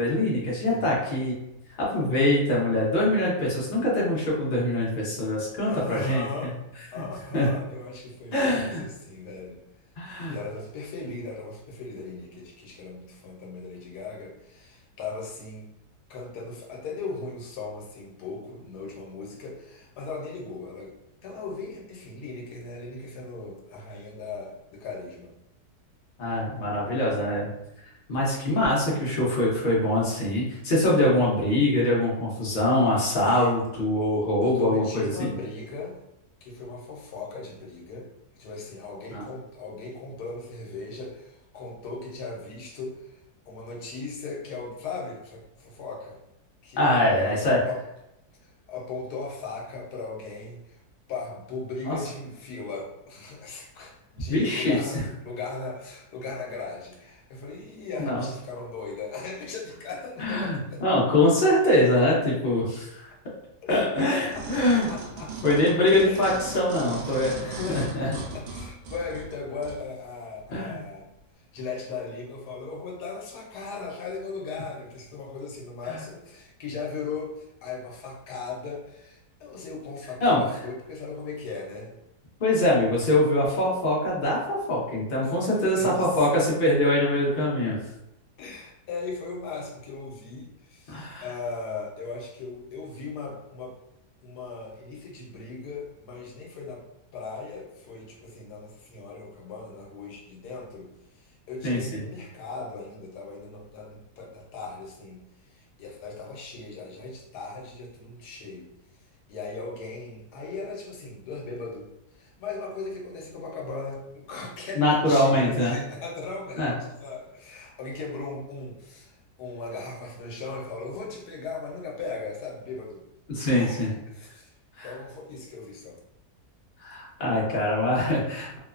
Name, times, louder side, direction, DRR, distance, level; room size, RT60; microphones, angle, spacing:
voice 1, 0.0-1.3 1.8-6.2 6.9-7.1 7.3-7.5 8.3-8.8 10.0-10.3 26.2-27.5 28.1-35.3 39.1-39.2 46.8-47.6 51.9-52.0 54.3-54.8 58.0-58.2 60.2-63.1 63.7-64.9 65.4-68.2 70.5-70.8 75.9-76.0 80.2-80.4 82.4-87.8 90.9-91.3 101.6-102.0 114.7-115.8 116.6-116.7 123.3-123.9 124.8-124.9 126.8-128.6, left 1 dB, 45° left, -5 dB, 0.7 m, -23 dB
voice 2, 5.7-6.6 6.9-9.6 10.1-15.7 16.1-20.9 21.2-25.3 33.2-33.5 34.4-36.0 36.4-38.1 38.3-43.2 43.5-46.2 46.6-47.8 48.4-50.8 51.1-60.8 63.6-65.6 66.1-71.1 71.4-81.9 85.2-86.2 88.4-93.8 94.2-96.8 97.1-100.9 101.1-105.2 105.5-108.7 109.3-111.9 112.1-116.7 117.0-123.0 123.5-124.5 124.8-126.0, left 3 dB, 80° left, -1 dB, 1.2 m, -38 dB
sound 1, 64.3-69.8 70.4-70.5, right 4 dB, 90° right, 0.5 m, -39 dB
3.0 x 2.1 x 2.4 m, 0.86 s
omnidirectional pair, 1.7 m